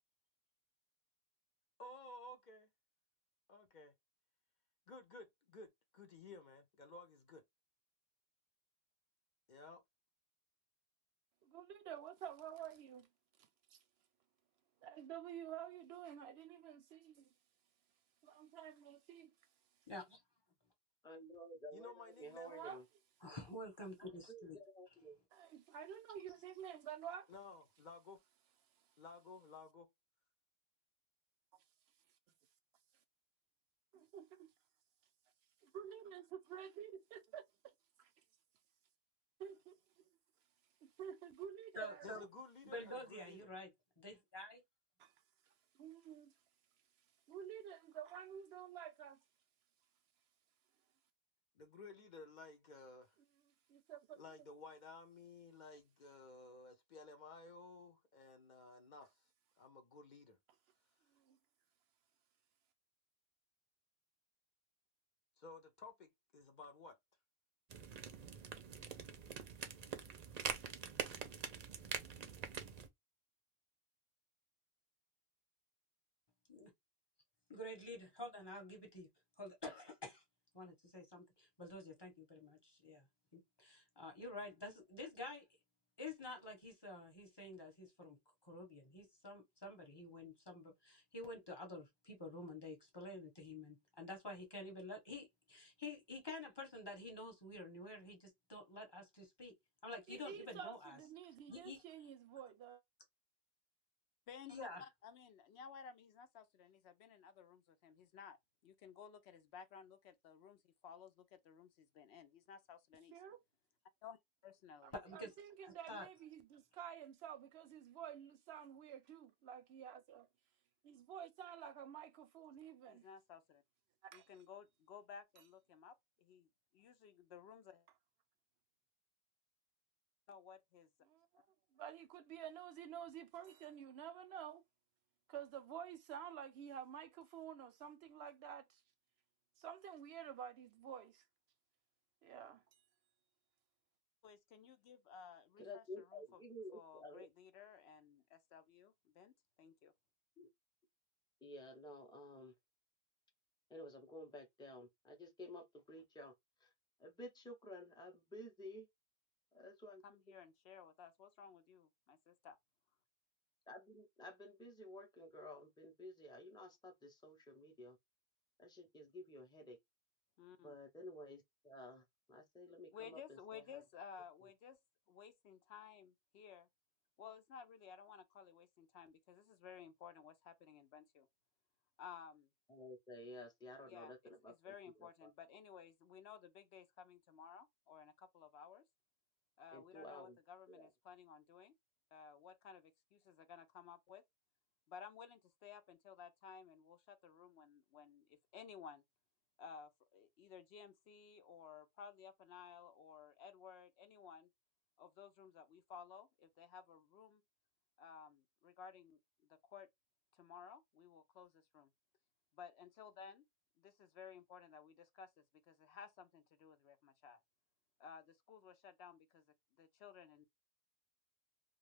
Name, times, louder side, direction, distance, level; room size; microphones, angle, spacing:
voice 1, 1.8-2.7 3.5-3.9 4.9-7.4 9.5-9.8 21.7-22.5 27.3-28.2 29.0-29.9 42.0-43.5 51.5-53.1 54.1-59.2 59.6-60.4 65.4-67.0, left 3 dB, 55° left, 0.7 m, -55 dB
voice 2, 11.4-13.1 13.7-13.8 14.8-17.3 18.2-19.3 22.5-22.8 25.3-27.3 33.9-34.5 35.6-37.4 38.0-38.1 39.4-40.1 40.8-42.3 45.0-45.1 45.7-46.3 47.3-49.2 53.7-54.2 61.1-61.4 100.1-102.8 113.1-113.4 114.8-120.3 120.8-123.1 124.0-124.3 131.1-131.4 131.7-134.6 135.3-138.8 139.6-141.2 142.2-142.6, right 9 dB, 85° right, 0.8 m, -51 dB
voice 3, 19.9-20.2 23.2-24.6 41.8-42.3 42.6-43.7 44.0-44.6 76.5-76.7 77.5-79.1 79.4-80.2 80.5-83.1 83.3-85.4 86.0-88.2 88.4-99.5 99.8-101.0 101.5-101.8 104.5-104.8 114.9-115.3 115.6-116.1, left 2 dB, 25° left, 0.9 m, -50 dB
voice 4, 21.0-22.8 24.3-25.2 145.6-147.3 150.4-150.5 151.4-152.5 153.7-156.3 156.6-156.7 157.0-158.9 159.5-160.0 163.7-168.0 168.6-169.8 170.6-172.0 172.3-173.4 182.7-184.5 189.7-190.4 190.7-190.9, left 1 dB, 5° left, 0.5 m, -53 dB
sound 1, 67.7-72.9, right 6 dB, 50° right, 0.5 m, -45 dB
voice 5, 104.3-108.4 108.6-113.2 114.0-114.9 122.9-123.6 124.1-127.9 130.3-130.9 144.2-146.4 146.7-149.3 149.6-149.9 160.0-162.6 170.4-170.8 172.9-174.8 175.1-176.7 177.2-181.3 182.0-182.5 183.9-184.1 184.5-188.8 189.6-191.7 192.1-194.2 194.9-199.0 199.6-204.5 205.0-207.4 208.0-209.9 210.3-211.9 212.5-213.5 213.8-217.4 218.0-219.4 219.8-220.5, left 7 dB, 85° left, 0.9 m, -56 dB
2.4 x 2.3 x 3.1 m
omnidirectional pair, 1.1 m